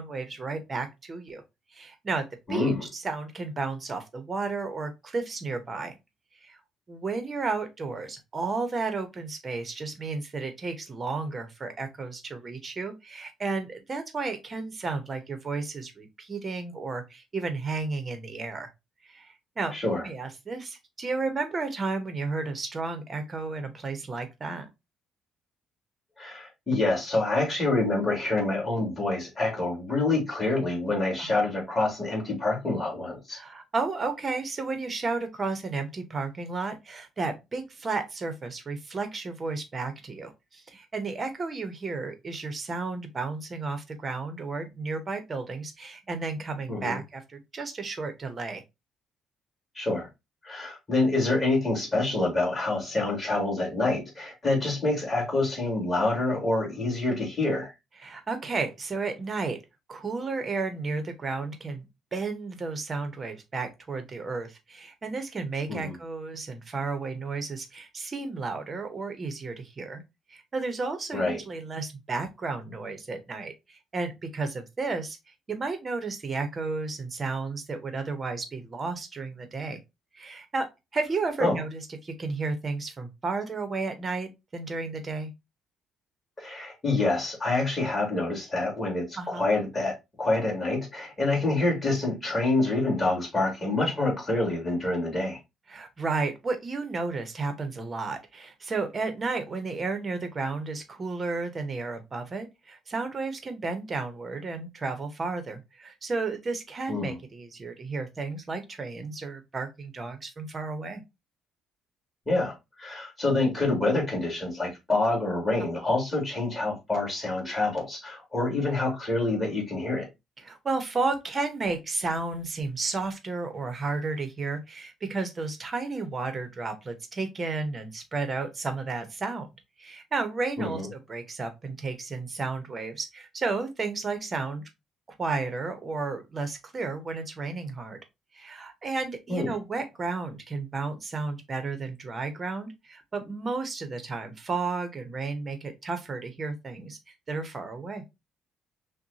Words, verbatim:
waves right back to you. Now, at the beach, Mm, sound can bounce off the water or cliffs nearby. When you're outdoors, all that open space just means that it takes longer for echoes to reach you. And that's why it can sound like your voice is repeating or even hanging in the air. Now, let sure. me ask this. Do you remember a time when you heard a strong echo in a place like that? Yes, so I actually remember hearing my own voice echo really clearly when I shouted across an empty parking lot once. Oh, okay. So when you shout across an empty parking lot, that big flat surface reflects your voice back to you. And the echo you hear is your sound bouncing off the ground or nearby buildings and then coming back Hmm. after just a short delay. Sure. Then is there anything special about how sound travels at night that just makes echoes seem louder or easier to hear? Okay, so at night, cooler air near the ground can bend those sound waves back toward the earth, and this can make Hmm. echoes and faraway noises seem louder or easier to hear. Now, there's also Right. usually less background noise at night, and because of this, you might notice the echoes and sounds that would otherwise be lost during the day. Now, have you ever Oh, noticed if you can hear things from farther away at night than during the day? yes, I actually have noticed that when it's Uh-huh. quiet that quiet at night, and I can hear distant trains or even dogs barking much more clearly than during the day. Right. What you noticed happens a lot. So at night, when the air near the ground is cooler than the air above it, sound waves can bend downward and travel farther. So this can Hmm. make it easier to hear things like trains or barking dogs from far away. Yeah. So then could weather conditions like fog or rain also change how far sound travels, or even how clearly that you can hear it? Well, fog can make sound seem softer or harder to hear because those tiny water droplets take in and spread out some of that sound. Now, rain Hmm. also breaks up and takes in sound waves, so things like sound quieter or less clear when it's raining hard. And, you know, Hmm. wet ground can bounce sound better than dry ground, but most of the time, fog and rain make it tougher to hear things that are far away.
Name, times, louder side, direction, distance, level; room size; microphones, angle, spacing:
voice 1, 0.0-1.4 1.7-6.0 6.4-6.6 6.9-18.7 19.0-24.7 31.2-31.4 33.3-48.6 53.8-53.9 58.0-59.6 59.9-70.0 70.3-75.2 75.5-79.8 80.1-80.7 80.9-85.3 89.2-89.5 95.7-111.0 120.4-129.5 129.8-134.6 135.2-138.0 138.3-147.0 147.3-148.0, right 3 dB, 25° right, 0.8 m, -33 dB
voice 2, 2.5-2.8 19.7-20.0 26.2-33.4 46.7-47.0 49.8-50.1 50.4-57.7 65.7-65.9 71.1-71.4 81.4-81.6 86.4-95.4 106.9-107.1 112.3-120.1 130.6-130.9 139.3-139.6, left 2 dB, 15° left, 2.1 m, -27 dB
5.8 x 2.2 x 2.7 m
cardioid pair, 145°, 0 cm